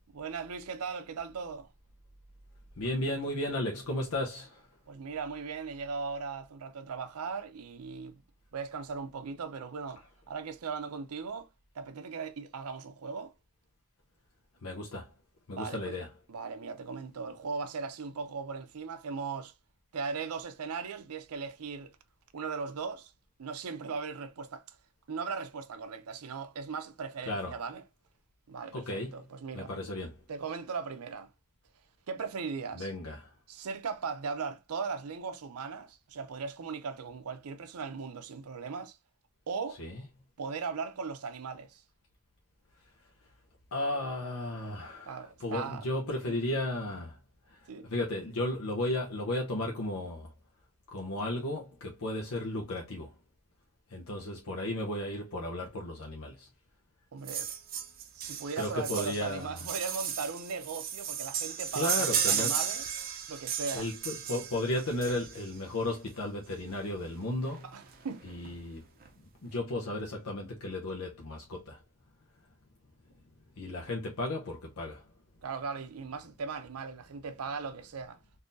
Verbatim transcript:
Buenas Luis, ¿qué tal? ¿Qué tal todo? Bien, bien, muy bien, Alex. ¿Cómo estás? Pues mira, muy bien, he llegado ahora hace un rato de trabajar y voy a descansar un poquito, pero bueno, ahora que estoy hablando contigo, ¿te apetece que hagamos un juego? Me gusta, me gusta Vale, la pues idea. vale, mira, te comento, el juego va a ser así un poco por encima, hacemos, te daré dos escenarios, tienes que elegir uno de los dos, no siempre va a haber respuesta, no habrá respuesta correcta, sino es más preferencia, Claro. ¿vale? Vale, Ok, perfecto, pues me mira, parece bien. te comento la primera. ¿Qué preferirías? Venga. ¿Ser capaz de hablar todas las lenguas humanas? O sea, podrías comunicarte con cualquier persona del mundo sin problemas. ¿O ¿Sí? poder hablar con los animales? Ah, Ah, pues está... yo preferiría, Sí. fíjate, yo lo voy a, lo voy a tomar como, como algo que puede ser lucrativo. Entonces por ahí me voy a ir por hablar por los animales. Hombre, si pudieras Creo que hablar con los podría... animales, podrías montar un negocio porque la gente paga por Claro, tus tener, animales, lo que sea. el- po- podría tener el, el mejor hospital veterinario del mundo y yo puedo saber exactamente qué le duele a tu mascota. Y la gente paga porque paga. Claro, claro, y, y más el tema de animales, la gente paga lo que sea.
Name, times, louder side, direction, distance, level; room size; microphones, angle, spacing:
voice 1, 0.1-1.7 4.9-8.2 8.5-11.5 11.7-13.3 15.5-16.0 16.3-19.5 19.9-21.9 22.3-23.1 23.4-24.8 25.1-27.8 28.5-29.7 30.3-31.3 32.1-32.9 33.5-39.0 39.5-39.8 40.4-41.8 45.1-45.8 46.3-46.4 47.7-47.9 57.1-57.5 58.1-62.9 63.3-63.9 67.7-68.2 75.4-78.2, right 5 dB, 90° right, 0.6 m, -38 dB
voice 2, 2.8-4.6 14.6-15.1 15.5-16.1 27.3-27.6 28.7-29.1 29.5-30.2 32.7-33.3 39.8-40.0 43.7-47.2 47.5-50.3 50.9-53.2 53.9-56.5 58.6-59.6 61.7-62.6 63.7-67.7 68.2-68.9 69.1-71.8 73.6-75.1, left 1 dB, 85° left, 0.7 m, -34 dB
sound 1, 57.3-65.6 66.7-66.8 67.1-67.2 67.4-67.6 67.9-68.5 69.0-69.1, right 8 dB, 40° right, 0.5 m, -34 dB
3.8 x 2.7 x 2.5 m
head